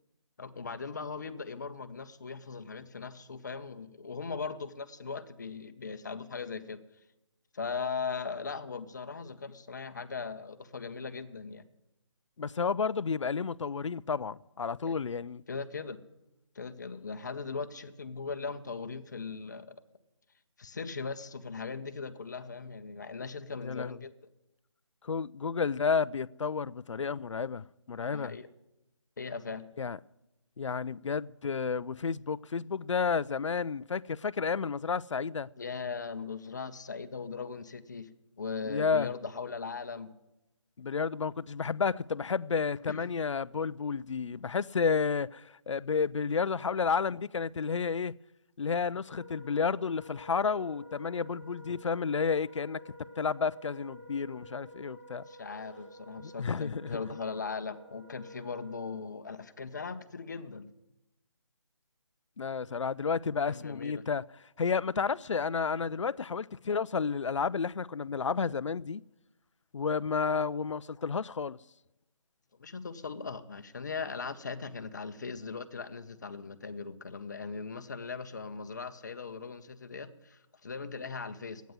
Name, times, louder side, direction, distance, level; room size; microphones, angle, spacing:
voice 1, 0.4-6.8 7.5-11.6 14.9-15.0 15.5-16.0 16.5-19.8 20.6-24.1 28.1-28.5 29.2-29.6 35.6-38.1 38.4-40.1 42.9-43.1 55.3-60.7 63.4-64.0 72.6-81.6, left 5 dB, 35° left, 0.8 m, -39 dB
voice 2, 12.4-15.4 23.6-24.0 25.0-28.4 29.8-30.0 30.6-35.5 38.7-39.1 40.8-48.1 48.6-55.3 56.2-57.0 62.4-64.2 64.6-69.0 69.7-71.6, left 5 dB, 75° left, 0.5 m, -31 dB
Wind instrument woodwind instrument, 49.0-59.1, left 1 dB, 60° right, 5.0 m, -51 dB
13.0 x 9.3 x 9.5 m
hypercardioid pair, 170°, 16 cm